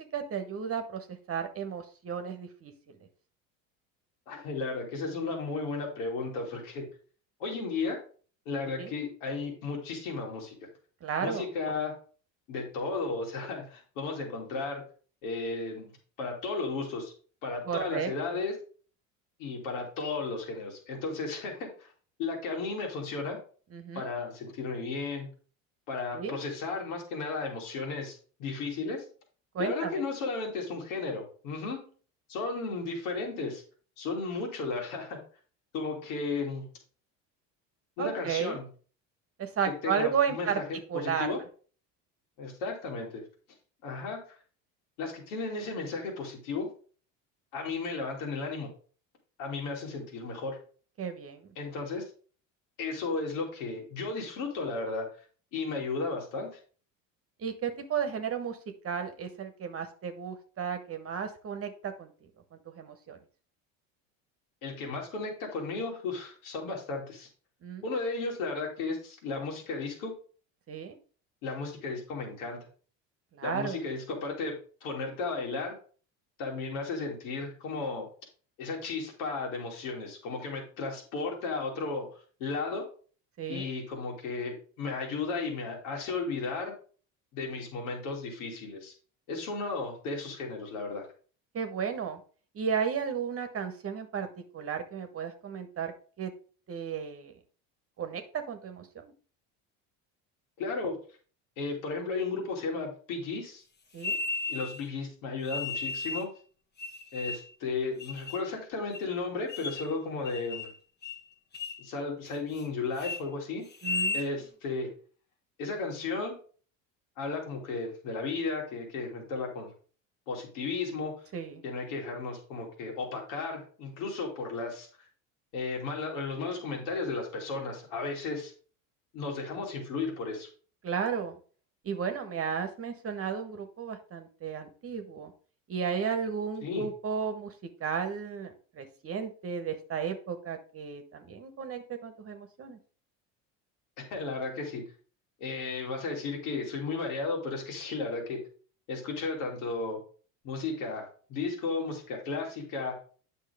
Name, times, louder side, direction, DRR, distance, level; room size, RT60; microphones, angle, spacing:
voice 1, 0.0-3.0 8.8-8.9 11.0-11.4 17.6-18.4 23.7-24.1 26.1-26.4 29.5-30.0 38.0-38.6 39.4-40.6 40.9-41.3 51.0-51.5 57.4-58.6 58.8-62.1 62.8-63.2 67.6-67.8 70.7-71.0 73.3-73.8 83.4-83.6 91.5-92.2 92.5-94.3 94.5-96.3 96.7-97.3 98.0-99.1 103.9-104.2 113.8-114.2 121.3-121.6 130.8-131.4 131.8-135.3 135.7-137.5 137.8-142.8, right 7 dB, 35° right, 8 dB, 1.2 m, -34 dB
voice 2, 4.3-6.9 7.4-8.0 8.4-10.5 11.2-11.9 12.5-14.8 15.2-15.9 16.2-17.1 17.4-18.5 19.4-21.9 22.2-23.4 23.9-25.3 25.9-29.0 29.6-31.8 32.3-33.6 34.0-35.2 35.7-36.7 38.0-38.7 39.8-40.6 40.9-41.4 42.4-43.2 43.8-44.2 45.0-46.7 47.5-48.7 49.4-50.6 51.6-52.0 52.8-55.1 55.5-56.6 64.6-67.3 67.8-70.1 71.4-72.6 73.4-75.7 76.4-78.1 78.6-82.8 83.5-86.7 87.3-88.9 89.3-91.1 100.6-101.0 101.6-103.6 104.5-106.3 107.1-110.7 111.8-113.6 114.1-114.9 115.6-116.4 117.2-119.7 120.3-121.1 121.6-124.9 125.5-128.5 129.1-130.5 136.6-136.9 144.0-144.8 145.4-148.4 148.9-150.0 150.4-153.0, left 4 dB, 80° left, 1 dB, 3.0 m, -34 dB
sound 1, 104.0-104.8 105.5-106.3 106.8-107.5 108.0-108.5 108.9-109.0 109.5-110.0 110.2-110.8 111.0-111.2 111.5-111.8 112.3-112.7 113.0-113.2 113.7-114.3, left 3 dB, 25° left, 1.1 m, -35 dB
8.3 x 6.1 x 3.5 m, 0.40 s
supercardioid pair, 100°, 38 cm